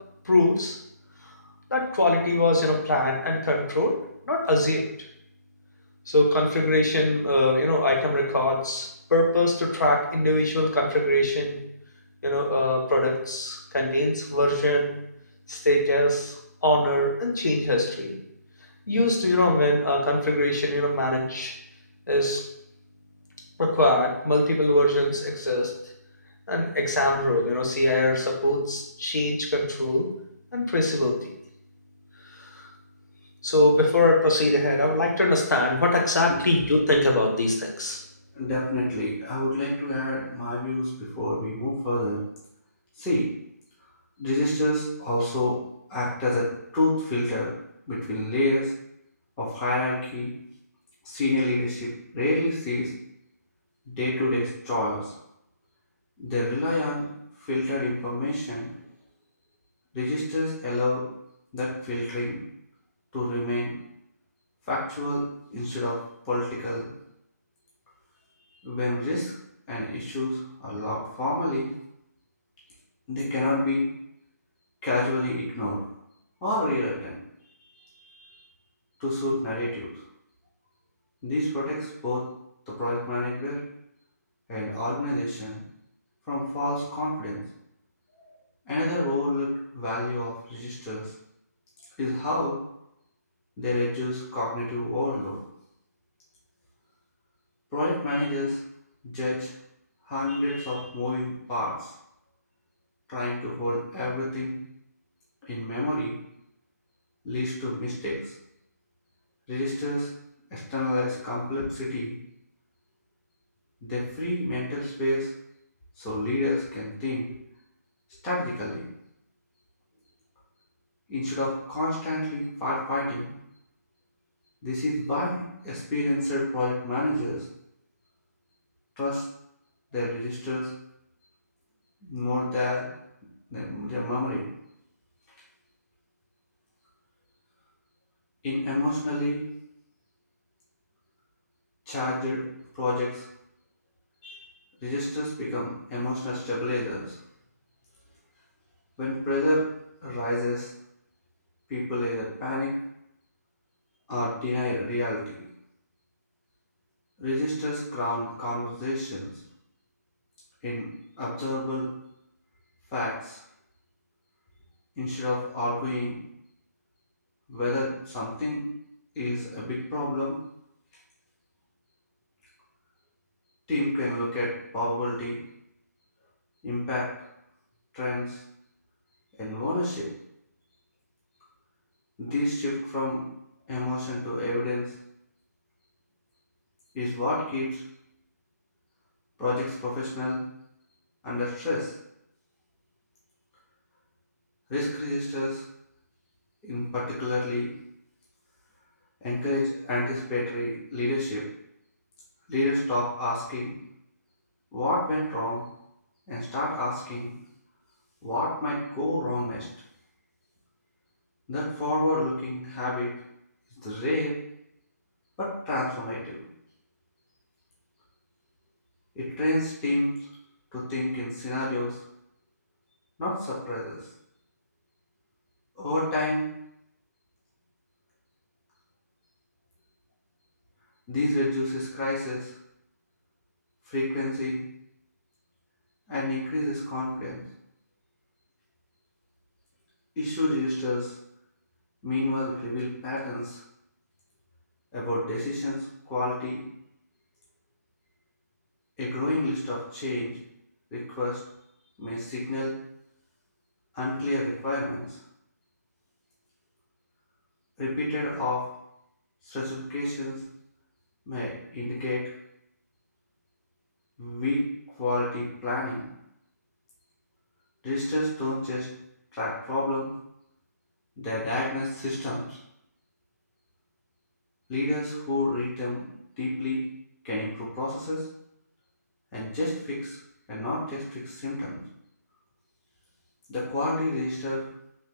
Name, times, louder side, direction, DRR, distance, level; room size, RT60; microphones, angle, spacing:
voice 1, 0.3-0.7 1.7-4.0 4.3-4.8 6.1-11.6 12.2-15.0 15.5-16.4 16.6-18.2 18.9-21.5 22.1-22.4 23.6-25.7 26.5-30.1 30.5-31.3 33.4-38.0, left 1 dB, 80° left, 1 dB, 0.9 m, -22 dB
voice 2, 36.3-36.6 38.3-42.2 43.0-43.3 44.2-45.6 45.9-47.5 47.9-48.7 49.4-50.3 51.0-52.9 53.9-55.1 56.2-57.1 57.4-58.7 59.9-61.0 61.5-62.4 63.1-63.8 64.7-65.2 65.5-66.0 66.3-66.9 68.6-69.3 69.7-71.7 73.1-73.9 74.8-75.8 76.4-77.2 77.6-78.4 79.0-80.0 81.2-82.2 82.7-83.6 84.5-85.6 86.3-87.4 88.7-91.1 92.0-92.6 93.6-95.4 97.7-98.6 99.0-99.5 100.1-101.9 103.1-104.6 105.4-106.2 107.2-108.3 109.5-110.1 110.5-112.2 113.8-115.3 116.0-117.4 118.2-118.9 121.1-123.3 124.6-127.4 129.0-129.2 129.9-130.7 132.0-132.9 133.5-134.5 138.4-139.4 141.9-142.4 142.7-143.3 144.2-144.5 144.8-147.2 149.0-149.7 150.0-150.7 151.7-152.7 154.1-155.5 157.2-159.3 160.6-160.9 161.2-161.9 162.9-163.4 165.0-166.2 167.5-168.6 169.2-170.4 173.7-175.4 176.6-177.1 177.9-178.4 179.4-180.1 182.2-183.3 183.7-184.9 186.9-187.8 189.4-190.4 191.2-191.9 194.7-195.6 196.6-197.7 199.2-201.4 202.5-203.8 204.7-205.6 206.3-207.3 208.2-209.7 211.5-213.1 213.8-214.4 215.4-216.4 219.2-220.1 220.7-222.0 223.2-224.1 225.8-226.5 231.1-232.5 233.9-234.6 236.1-237.4 240.2-241.1 242.0-243.6 244.9-246.6 249.0-250.4 250.9-251.4 252.0-252.7 253.9-255.2 257.8-258.7 259.4-260.4 261.3-262.3 264.2-264.6 265.0-266.1 267.8-268.9 269.3-270.1 271.2-272.6 274.7-276.1 276.4-276.8 277.2-278.3 279.3-280.2 280.5-281.8 283.5-284.7, left 1 dB, 5° left, -8 dB, 0.4 m, -29 dB
2.9 x 2.8 x 3.3 m, 0.79 s
hypercardioid pair, 165°, 9 cm